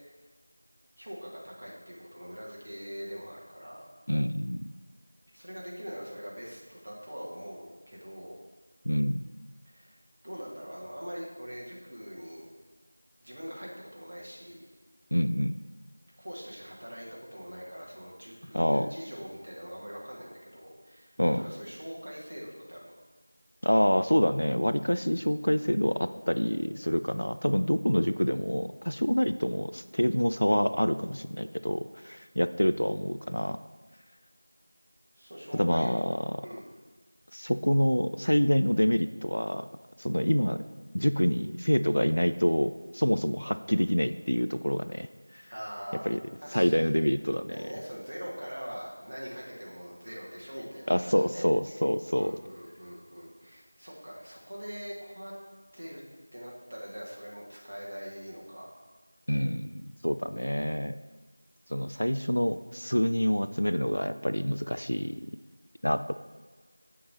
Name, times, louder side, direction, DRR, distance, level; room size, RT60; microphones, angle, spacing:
voice 1, 1.0-3.8 5.3-8.4 9.6-10.0 10.2-12.4 13.2-14.6 16.2-22.9 35.1-35.9 36.4-36.6 45.5-46.1 46.4-46.7 47.5-51.5 52.1-55.3 55.7-56.0 56.3-58.7, equal, 30° right, -5 dB, 1.5 m, -42 dB
voice 2, 4.1-4.7 8.9-9.3 15.1-15.6 18.5-18.9 21.2-21.4 23.6-33.6 35.5-36.5 37.3-39.7 40.0-40.6 40.9-45.1 45.3-45.4 46.0-46.2 46.5-47.7 50.9-52.4 59.3-61.0 61.7-65.3 65.8-66.1, equal, 65° left, 11 dB, 0.4 m, -27 dB
7.6 x 6.4 x 4.1 m, 1.4 s
figure-of-eight pair, 175°, 0 cm